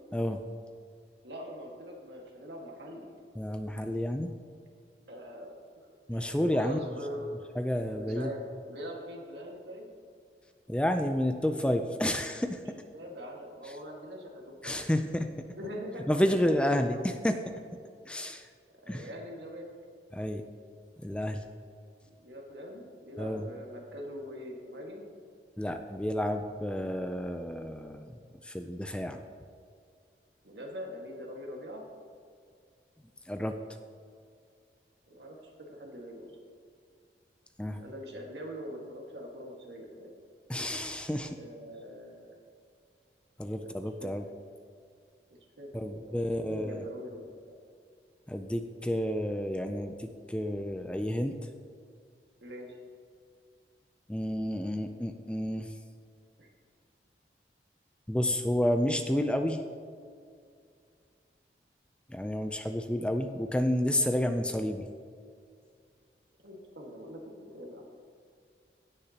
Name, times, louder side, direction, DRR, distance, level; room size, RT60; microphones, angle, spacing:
voice 1, 1.2-3.1 5.1-5.5 6.1-6.2 6.5-7.3 7.8-8.4 8.7-9.9 12.9-14.9 15.6-16.2 16.4-16.5 18.8-19.7 22.0-25.1 30.4-31.8 35.1-36.4 37.8-40.1 41.4-42.4 43.6-44.1 45.3-47.6 52.4-52.7 56.4-56.5 66.4-67.8, equal, 75° right, 0 dB, 1.7 m, -43 dB
voice 2, 3.4-4.3 6.1-6.8 7.5-8.3 10.7-12.8 13.6-13.8 14.6-15.3 16.1-17.5 18.0-18.5 18.9-19.1 20.1-20.4 21.0-21.4 23.2-23.5 25.6-29.2 33.2-33.6 37.6-37.8 40.5-41.4 43.4-44.2 45.7-46.9 48.3-51.3 54.1-55.8 58.1-59.6 62.1-64.9, left 1 dB, 5° left, 6 dB, 0.3 m, -30 dB
17.0 x 6.7 x 2.9 m, 2.3 s
head